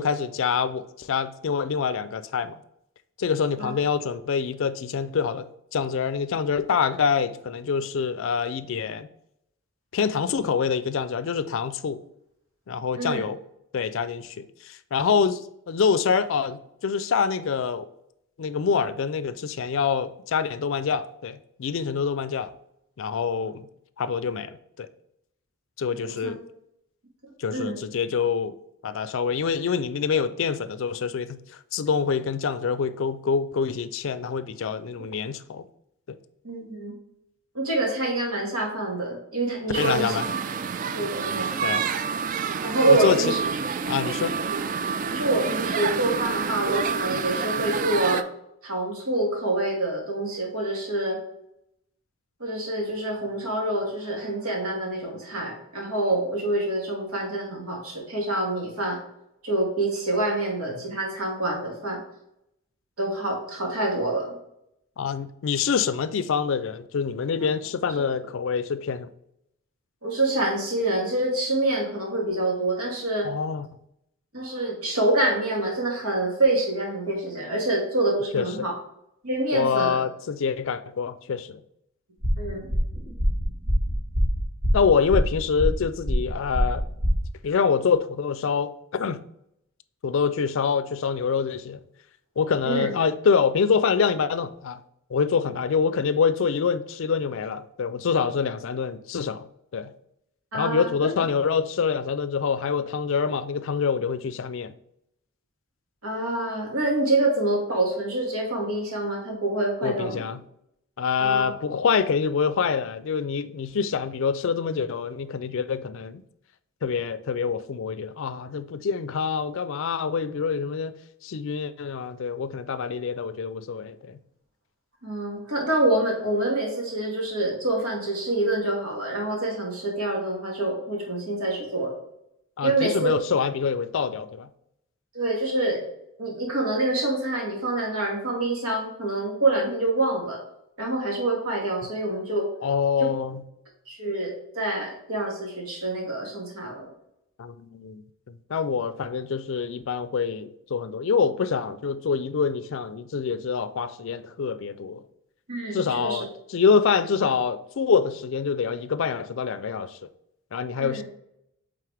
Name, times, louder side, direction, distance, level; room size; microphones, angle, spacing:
voice 1, 0.0-2.6 3.2-9.1 9.9-12.0 12.7-13.4 13.7-17.9 18.4-22.5 23.0-23.7 24.0-24.9 25.8-26.4 27.4-28.6 28.8-35.6 39.8-40.3 41.6-41.8 42.9-43.4 43.9-44.4 65.0-69.1 73.2-73.7 78.3-78.7 79.5-81.6 84.7-86.8 87.4-89.2 90.0-91.8 92.4-94.8 95.1-99.5 99.7-99.9 100.5-104.7 109.8-110.4 111.0-116.2 116.8-120.9 121.2-124.2 132.6-134.5 142.6-143.4 147.4-155.0 155.7-160.0 160.5-161.0, left 6 dB, 60° left, 0.4 m, -26 dB
voice 2, 26.0-26.3 27.5-27.8 35.0-35.1 36.4-36.9 37.5-40.2 40.9-41.5 42.6-43.4 45.1-48.2 48.6-51.2 52.4-59.0 59.4-62.0 63.0-64.4 68.0-68.1 70.0-73.3 74.3-78.7 79.2-80.0 82.4-82.7 92.6-92.9 100.5-101.1 106.0-110.3 111.2-111.5 125.0-131.9 132.6-133.1 135.1-135.8 136.2-140.4 140.8-142.5 143.0-143.1 143.9-146.9 155.5-156.3 160.8-161.0, right 2 dB, 90° right, 2.0 m, -26 dB
sound 1, 39.7-48.2, right 6 dB, 40° right, 0.3 m, -28 dB
sound 2, 82.2-87.2, equal, 65° right, 1.6 m, -24 dB
8.4 x 3.7 x 3.3 m
head